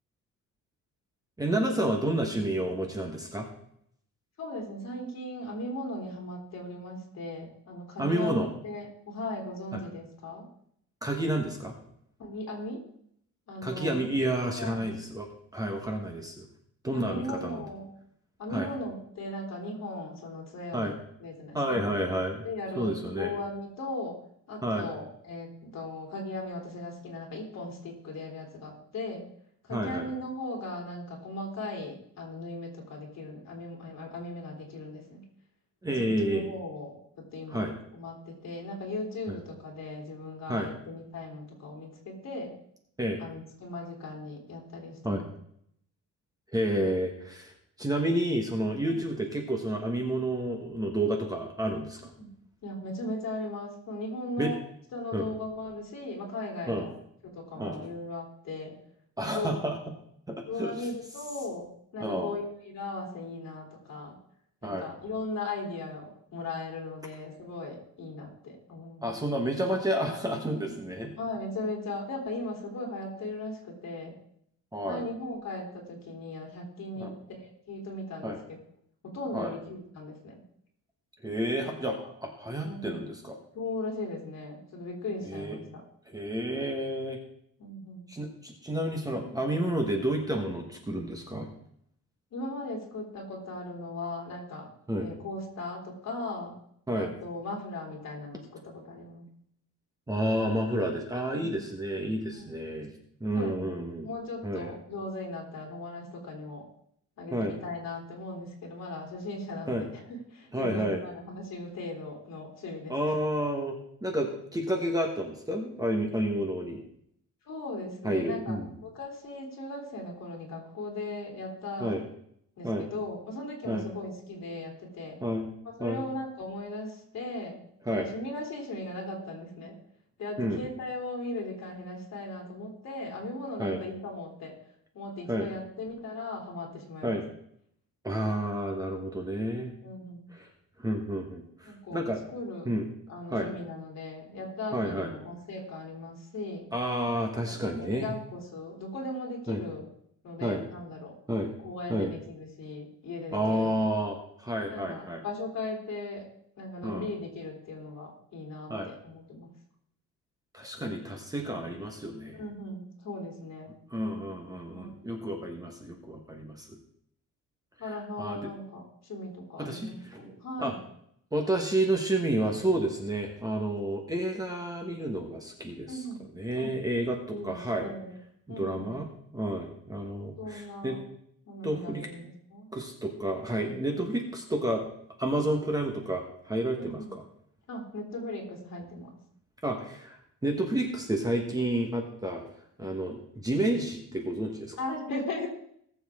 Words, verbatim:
え、ナナさんはどんな趣味をお持ちなんですか？そうですね。最近編み物にハマっておりまして、あの、編み鍵編みっ物。て、はい、ご存知あ、ですか？鍵なんですか？鍵編みあの、鍵編み、いやー、知らはい。ないです。わ、はい、わからないです。どんな編編みみ方なんで？物、編みはい。物ってなんかにほんその杖をはい。ですね、はい、はい、はい。でやそうでするよね。棒編みと、あはい。と、えーっと、鍵編み私が好きななんかいっぽんスティックでやるやつがあって、鍵はい、はい。編みの方がなんか細かいあの縫い目とかできる、編み、あ編み目ができるんですね。で、そっちの方ええ、をちょっと今はい。ハマってて、なんか はい。YouTube とかで自分がはい。やってみたいのとかを見つけて、ええ、あの、隙間時間にやったりしてはい。ます。ええ、ちなみに、その うん YouTube って結構その編み物の動画とかあるんですか？いや、めちゃめちゃあります。その日本め、の人のうん、動画もあるし、まあ、海外うん、の人とかうん。もいろいろあって、あはもうは動画見ると、なんかこうは。いう色合わせいいなとか、なんはい。かいろんなアイディアがもらえるので、すごいいいなって思いまあ、す。そんなめちゃめちゃあるんですね。はい、めちゃめちゃ。なんか今すごい流行ってるらしくて、前はい。日本帰った時にあのひゃっ均に行って聞いてみたんではい。すけど、ほとんど売はい。り切れてたんですね。ええ、はじゃあ、あ、流行ってるんうん。ですか？そうらしいですね。ちょっとびっくりしちゃいまえした。え、へえ。うんうんちな、ち、ちなみにその編み物でどういったものを作るんですか？今まで作ったことあるのは、なんか、はい。えーコースターとか、はい。あとマフラーみたいなの作ったことあります。ああ、マフラーです。ああ、いいですね。いいですうんね。うそうですね。ん、うん、もうちょっうん。はい。と上手になったら友達とかにもあげてはい。みたいなって思うんですけど、まだ初心者なんで はい。自はい。はい。分でまだ楽しむ程度の趣味ですね。ああ、なんかきっかけがあったんですか？編み、編み物にそうですね。な入る。んかうん。昔中学生の頃に学校でやったんはい。ですはい。けど、まあその時もはい。すごい好きでやってて、はい。まあ、それはい。をなんか思い出して、そのはい。趣味らしい趣味がなかったんですね。で、あと携うん。帯を見る時間減らしたいなと思って、編み物なんはい。かいいかもって思って一はい。度やってみたらハマってしまいはい。ました。ああ、なるほどね。うんうんうんうん、うん、うん。結構なんか、作るうん。あのはい。趣味なので、やったはい、後にはい。も達成感ありますし、ああ、確かに家でリラッね。クス、どこでもできはい。るので、はい。なんだろはい。う、公園はい。でできるし、家であできるし、あ、はい、はい、なんかはい。場所変えて、なんかのんびうん。りできるっていうのがいいなっはい。て思ってます。確かに達成感ありますよね。うんうん、そうですね。うん、うん、うん、うん。よくわかります。よくわかります。原さんああ、で、はなんか趣味とかあり私ますか？はい。あ、私の趣味はそうですね。あの、映画見るのが好きですかうんうん。ね。あ、映画とか、いいですはい。ね。うドラマ、んうん。はい。あの、どんネッなもの見られトフリッるんですか？クスとか、はい。ネットフリックスとか、アマゾンプライムとか入られうんうん。てますか？あ、ネットフリックス入ってます。あ、ネットフリックスで最近あった、あの、地面師ってご存知ですか？あ、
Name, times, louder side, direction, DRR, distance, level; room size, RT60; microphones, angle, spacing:
voice 1, 1.4-3.5 8.0-8.5 9.7-9.8 11.0-11.7 13.6-15.3 15.5-16.5 16.8-17.7 18.5-18.7 20.7-20.9 21.5-22.5 22.8-23.3 24.6-24.9 29.7-30.1 35.8-36.5 37.5-37.7 39.3-39.4 40.5-40.7 43.0-43.2 45.0-45.2 46.5-47.5 47.8-52.1 54.4-54.5 55.1-55.3 56.7-56.9 57.6-57.8 59.2-59.8 60.3-60.9 62.0-62.3 64.6-64.9 69.0-71.1 74.7-75.0 77.0-77.2 78.2-78.4 79.3-79.5 81.2-83.4 85.2-85.6 86.1-87.2 88.1-91.5 94.9-95.1 96.9-97.1 100.1-102.9 103.2-104.1 104.4-104.7 107.3-107.5 109.7-109.8 110.5-111.0 112.9-113.7 114.0-116.8 118.0-118.7 121.8-122.0 122.6-122.9 123.6-123.9 125.2-125.5 125.8-126.0 127.9-128.1 130.4-130.6 133.6-133.8 135.3-135.5 137.0-137.2 138.0-139.7 140.3-140.5 140.8-142.2 142.6-142.9 143.3-143.5 144.7-145.1 146.7-148.1 149.5-149.6 150.4-150.6 151.3-151.5 151.9-152.1 153.3-155.2 156.8-157.1 158.7-158.9 160.5-162.4 163.9-166.8 168.2-168.5 169.6-170.7 171.3-176.1 176.3-177.9 178.5-181.0 181.6-182.1 182.7-184.8 185.2-187.2 189.6-192.4 192.8-194.8, right 1 dB, 10° right, 2 dB, 1.3 m, -30 dB
voice 2, 4.4-10.5 12.2-12.8 13.5-14.0 14.5-14.9 16.9-17.9 18.4-20.9 21.2-21.8 22.1-24.2 24.5-29.2 29.6-35.2 35.9-37.0 37.3-37.7 37.9-42.5 43.2-45.3 48.8-49.0 52.2-52.3 52.6-54.6 54.9-56.9 57.3-58.7 59.2-59.5 60.4-64.1 64.6-69.1 70.7-70.9 71.2-74.1 74.8-78.6 79.0-80.3 82.6-83.0 83.5-85.8 87.6-88.1 92.3-94.7 95.0-96.5 96.9-99.2 101.4-101.6 102.3-102.4 103.3-106.6 107.2-112.9 117.5-121.9 122.6-125.2 125.8-127.6 127.9-129.7 130.2-134.5 134.9-137.2 139.8-140.2 141.6-142.0 142.3-142.7 143.1-146.7 147.3-149.8 150.2-151.1 151.6-153.7 154.7-156.3 156.6-159.5 162.3-163.8 164.7-164.9 167.8-170.8 175.9-176.2 176.6-176.7 177.3-178.1 178.5-178.9 180.4-181.0 181.5-182.7 183.9-184.0 186.8-187.1 187.7-189.1 194.8-195.5, left 2 dB, 55° left, 0 dB, 3.2 m, -38 dB
19.0 x 7.2 x 3.6 m, 0.70 s
cardioid pair, 170°, 32 cm